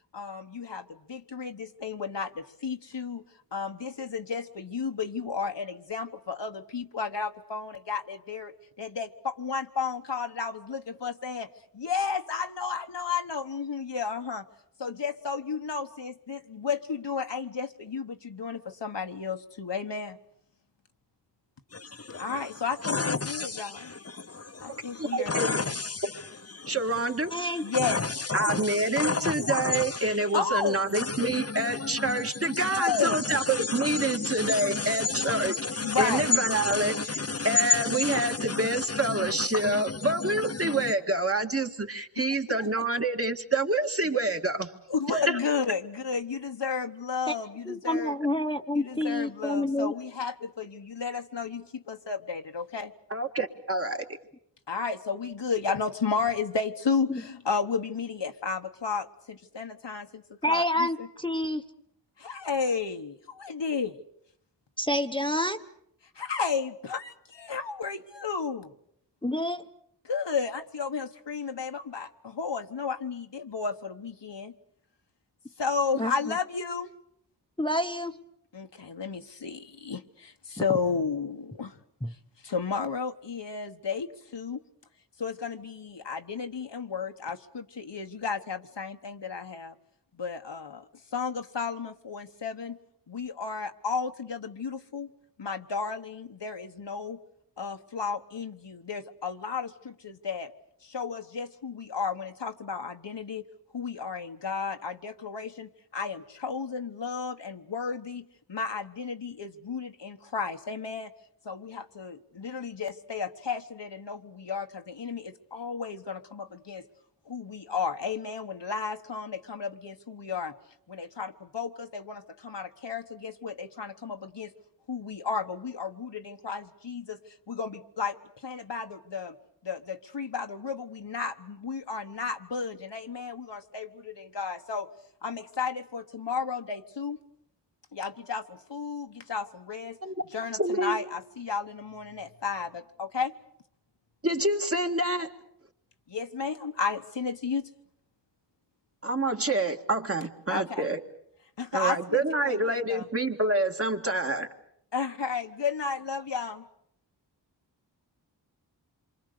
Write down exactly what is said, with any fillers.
Um, you have the victory. This thing will not defeat you. Um, this isn't just for you, but you are an example for other people. I got off the phone and got that very that that one phone call that I was looking for, saying, "Yes, I know, I know, I know." Mm-hmm, yeah, uh huh. So just so you know, sis, this what you're doing ain't just for you, but you're doing it for somebody else too. Amen. All right, so I think we're good, y'all. I think we're. Sharonda, yes, I met him today, and it was oh. a nice meet at church. The guy told us I was meeting today at church right. in the valley, and we had the best fellowship. But we'll see where it go. I just he's anointed and stuff. We'll see where it go. Good, good. You deserve love. You deserve you deserve love. So we happy for you. You let us know. You keep us updated, okay? Okay. All right. All right, so we good. Y'all know tomorrow is day two. Uh, we'll be meeting at five o'clock Central Standard Time, six o'clock. Hey, Auntie. Hey, who is it? Say John. Hey, Pumpkin, how are you? Good. Good. Auntie over here screaming, babe. I'm about a horse. No, I need that boy for the weekend. So mm-hmm. I love you. Love you. Okay, let me see. So tomorrow is day two. So it's going to be identity and words. Our scripture is, you guys have the same thing that I have, but uh, Song of Solomon four and seven. We are altogether beautiful, my darling. There is no uh, flaw in you. There's a lot of scriptures that show us just who we are when it talks about identity, who we are in God. Our declaration, I am chosen, loved, and worthy. My identity is rooted in Christ. Amen. So we have to literally just stay attached to that and know who we are, because the enemy is always going to come up against who we are. Amen. When the lies come, they're coming up against who we are. When they try to provoke us, they want us to come out of character. Guess what? They're trying to come up against who we are. But we are rooted in Christ Jesus. We're going to be like planted by the, the The, the tree by the river. We not we are not budging. Amen. We're gonna stay rooted in God. So I'm excited for tomorrow, day two. Y'all get y'all some food, get y'all some rest, journal tonight. I'll see y'all in the morning at five. Okay? Did you send that? Yes, ma'am. I sent it to you too. I'm gonna check. Okay. I'll okay. check. All right. Good night, ladies. Be blessed. I'm tired. All right. Good night. Love y'all.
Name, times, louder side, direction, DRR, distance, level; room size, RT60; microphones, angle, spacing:
voice 1, 0.1-3.2 3.5-11.5 11.7-14.4 14.8-20.2 22.2-23.9 24.6-25.7 27.6-28.1 30.3-30.8 32.7-33.2 35.8-36.2 42.2-42.3 42.6-42.7 44.9-48.1 48.7-52.9 54.7-61.1 62.2-63.9 66.1-68.7 70.0-74.5 75.6-76.9 78.5-81.8 82.4-84.6 85.2-89.7 90.2-92.8 93.1-95.1 95.4-97.2 97.6-100.5 100.8-103.4 103.7-111.1 111.4-116.8 117.3-120.5 120.9-124.5 124.9-127.2 127.5-128.2 128.4-129.3 129.6-134.9 135.2-137.2 137.9-140.0 140.3-143.3 146.1-147.7 150.5-150.9 151.6-152.2 152.5-153.1 154.9-156.6, left 5 dB, 75° left, 5 dB, 1.2 m, -33 dB
sound 1, 21.7-40.9, left 4 dB, 35° left, 0.9 m, -32 dB
voice 2, 25.0-25.6 26.7-27.3 28.3-44.7 45.1-45.4 53.1-54.1 140.0-140.1 140.6-141.0 144.2-145.3 149.0-151.0 151.7-154.5, right 2 dB, 30° right, 5 dB, 2.0 m, -27 dB
voice 3, 27.3-27.6 47.3-47.4 47.7-49.9 57.1-57.2 60.4-61.6 64.8-65.6 69.2-69.6 76.0-76.1 77.6-78.2 82.0-82.1, left 1 dB, 10° left, 7 dB, 1.0 m, -28 dB
27.5 x 24.0 x 6.7 m, 0.72 s
wide cardioid pair, 55°, 43 cm